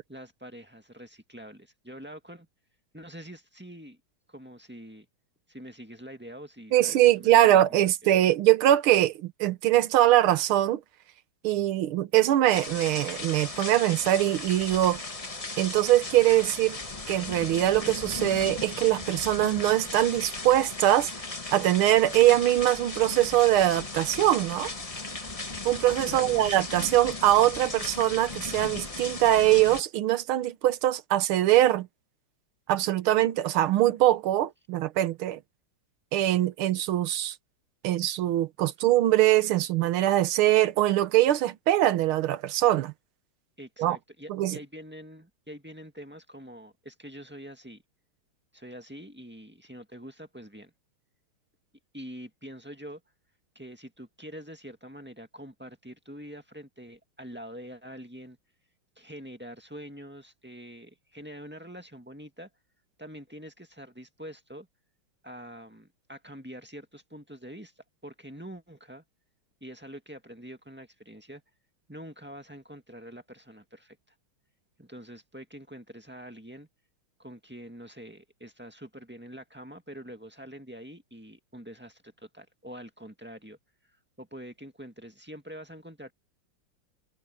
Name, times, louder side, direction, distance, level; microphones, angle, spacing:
voice 1, 0.1-2.5 2.9-4.0 4.3-5.1 5.5-7.8 26.0-26.5 43.6-47.8 48.5-50.7 51.9-53.0 53.5-58.4 58.9-62.5 63.0-64.7 65.2-69.0 69.6-71.4 71.9-74.0 74.8-76.7 77.2-83.6 84.2-86.1, equal, 5° right, 1.5 m, -45 dB
voice 2, 6.7-10.8 11.4-15.0 15.6-16.8 17.1-21.1 21.5-24.7 25.7-31.9 32.7-35.4 36.1-37.4 37.8-42.9 43.8-44.0 44.3-44.6, right 13 dB, 85° right, 1.8 m, -22 dB
sound 1, 12.5-29.8, left 3 dB, 20° left, 1.3 m, -37 dB
omnidirectional pair, 2.3 m